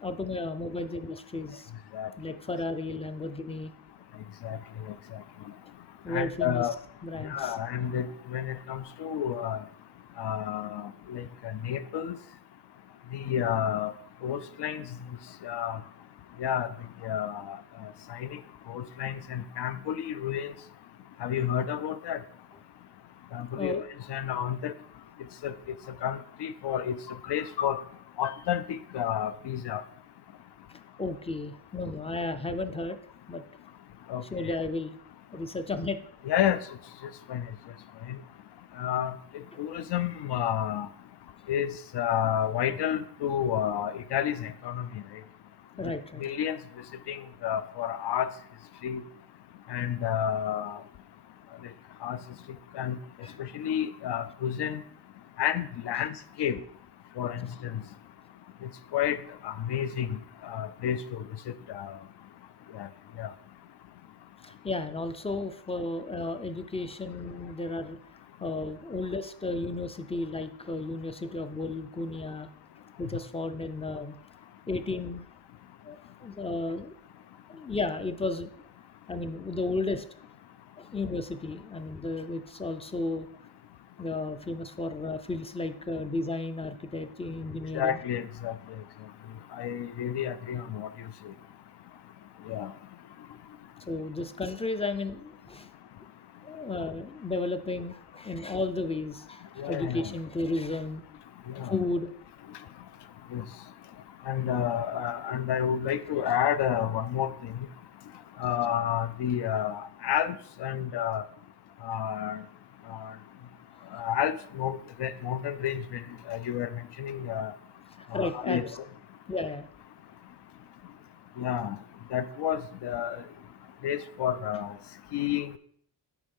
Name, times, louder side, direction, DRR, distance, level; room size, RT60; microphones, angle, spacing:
voice 1, 0.0-1.7 2.2-3.7 6.0-6.7 7.0-7.5 23.5-23.8 30.7-33.0 33.3-33.4 34.3-34.9 35.3-36.0 39.5-39.6 45.8-46.2 53.2-53.3 64.4-68.0 68.4-72.5 73.0-74.2 74.7-75.3 75.8-76.9 77.5-78.5 79.1-80.0 80.8-83.3 84.0-88.0 93.9-95.7 96.4-101.0 101.7-102.1 118.0-118.6 119.3-119.7, left 2 dB, 15° left, 10 dB, 0.3 m, -33 dB
voice 2, 6.1-6.7 7.3-9.6 10.2-12.2 13.1-13.9 14.2-14.8 15.4-15.8 16.4-16.7 17.0-17.6 18.1-18.4 18.7-20.5 21.2-22.2 23.3-23.8 24.1-24.7 25.4-25.5 26.0-27.8 28.2-29.8 34.1-34.2 36.3-36.6 37.3-37.4 38.1-38.2 38.8-40.9 41.5-44.9 46.2-46.6 47.1-48.3 48.8-49.0 49.7-50.8 52.0-52.2 52.7-53.0 53.4-54.8 55.4-56.6 57.2-57.8 58.6-59.2 59.4-60.2 60.4-61.2 61.7-62.0 62.7-62.9 63.2-63.3 87.7-88.5 89.6-90.9 92.5-92.7 99.6-100.1 101.6-101.8 103.3-103.4 104.3-107.7 108.4-111.2 111.8-112.4 112.9-113.1 113.9-116.0 116.3-116.7 117.0-117.5 118.1-118.7 121.4-121.8 122.1-123.2 123.8-124.7 125.1-125.5, left 10 dB, 75° left, 13 dB, 0.5 m, -30 dB
8.2 x 3.2 x 5.3 m, 0.63 s
wide cardioid pair, 145°, 42 cm